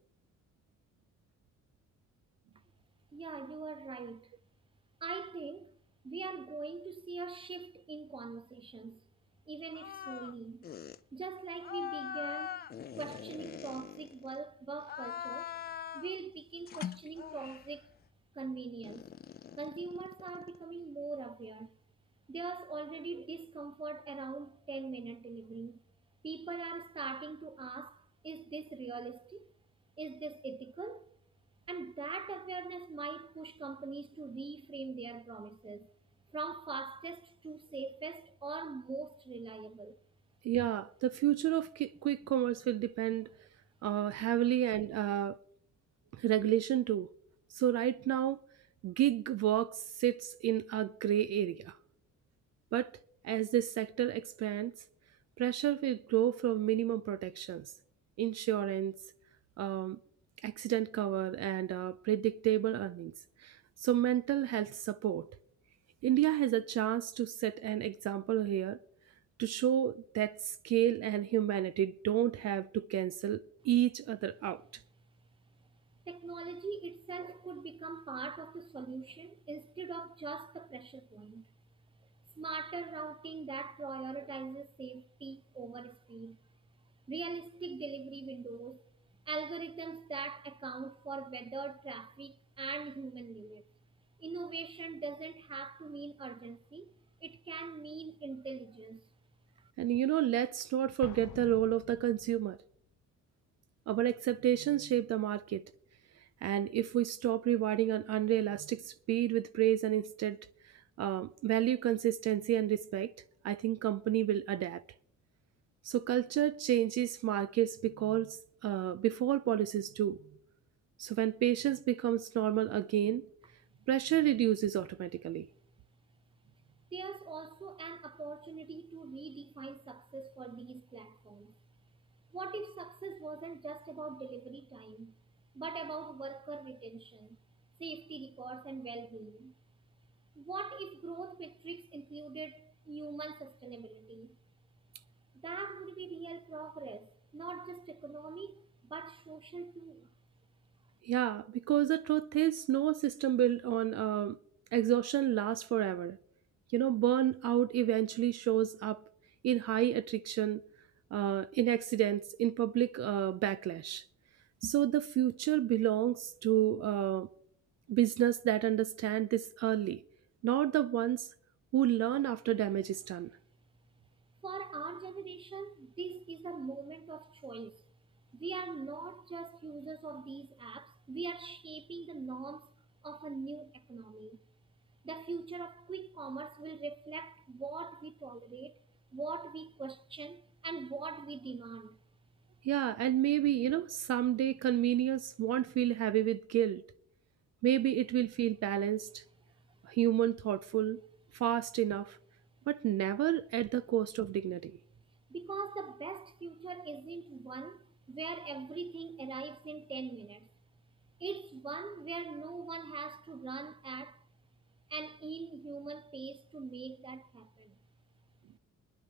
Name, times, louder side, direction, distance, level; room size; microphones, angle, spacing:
voice 1, 3.1-4.3 5.0-5.7 6.0-9.0 9.5-10.7 11.1-12.7 13.0-15.5 15.9-17.9 18.3-19.1 19.6-21.8 22.3-25.8 26.2-29.5 30.0-31.1 31.7-35.9 36.3-40.0 44.3-44.4 76.1-81.5 82.4-86.4 87.1-88.8 89.3-93.6 94.2-96.9 97.2-99.1 99.6-99.7 126.9-131.5 132.3-135.1 135.5-137.4 137.8-139.5 140.4-144.4 145.3-150.1 174.4-177.8 178.3-182.7 183.0-184.4 185.0-188.8 189.1-192.0 205.3-210.5 211.2-214.3 214.9-217.8, right 4 dB, 15° right, 0.6 m, -42 dB
sound 1, 9.7-10.4 10.6-11.0 11.6-14.4 14.8-16.2 16.7-17.7 18.8-20.6, left 9 dB, 35° left, 0.4 m, -42 dB
voice 2, 40.4-43.3 43.8-45.4 46.1-47.1 47.5-48.4 48.8-51.8 52.7-52.9 53.2-54.7 55.4-57.7 58.2-58.9 59.6-60.0 60.4-63.1 63.4-65.3 66.0-68.8 69.4-74.6 99.8-102.6 103.9-105.6 106.4-110.4 110.6-113.1 113.4-114.8 115.8-120.2 121.0-123.3 123.9-125.5 151.0-154.4 154.7-156.2 156.7-159.0 159.4-160.6 161.1-164.1 164.6-167.3 167.9-170.0 170.4-171.3 171.7-173.3 192.6-196.8 197.6-199.2 199.8-201.0 201.3-202.2 202.7-204.7, right 12 dB, 60° right, 0.4 m, -30 dB
Explosion, 101.0-102.6, left 12 dB, 75° left, 0.6 m, -48 dB
20.5 x 11.0 x 2.9 m
cardioid pair, 90°, 30 cm